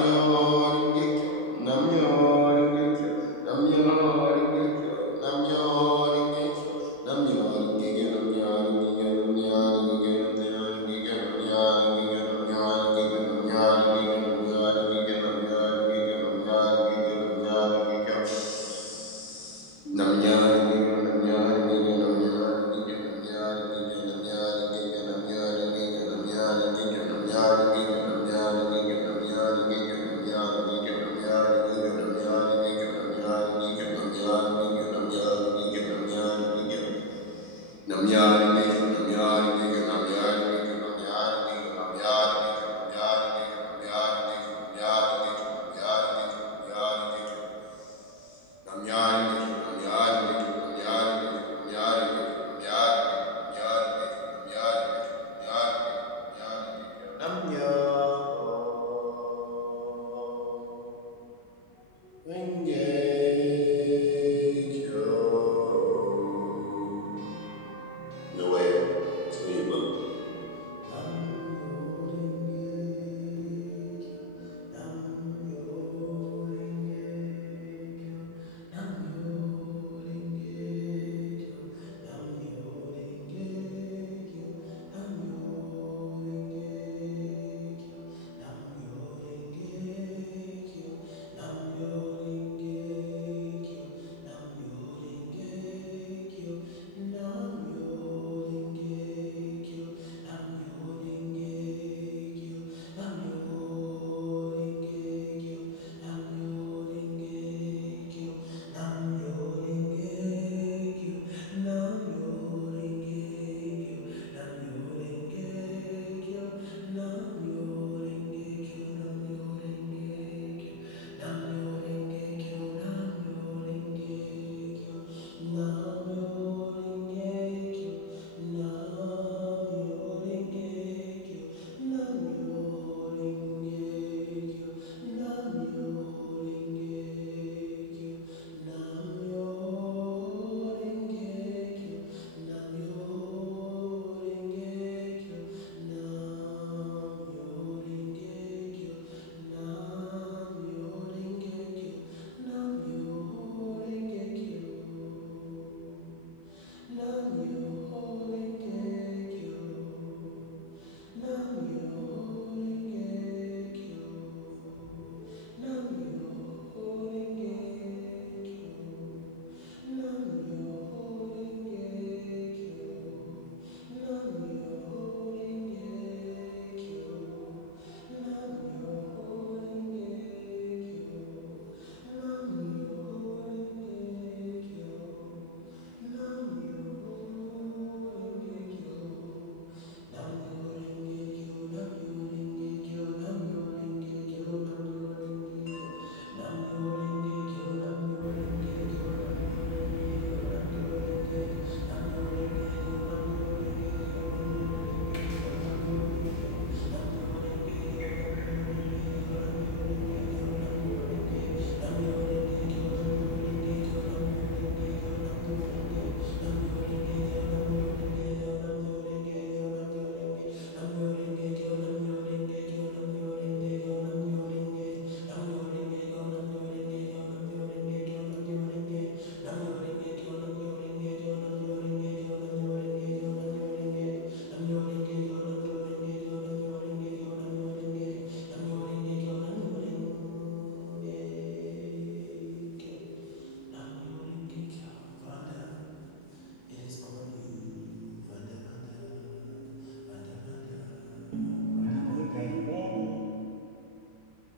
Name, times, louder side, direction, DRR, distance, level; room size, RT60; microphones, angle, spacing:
voice 1, 0.0-47.4 47.9-48.1 48.7-55.9 56.2-61.0 62.0-70.2, left 1 dB, 90° left, -3 dB, 2.0 m, -26 dB
sound 1, 67.2-72.9, right 4 dB, 35° right, 1.8 m, -44 dB
voice 2, 70.2-253.1, left 3 dB, 65° left, -6 dB, 2.2 m, -36 dB
sound 2, 198.2-218.2, left 2 dB, 40° left, 0.9 m, -34 dB
voice 3, 251.3-253.2, right 2 dB, 75° right, 0 dB, 0.8 m, -31 dB
6.6 x 5.3 x 5.3 m, 2.9 s
omnidirectional pair, 2.0 m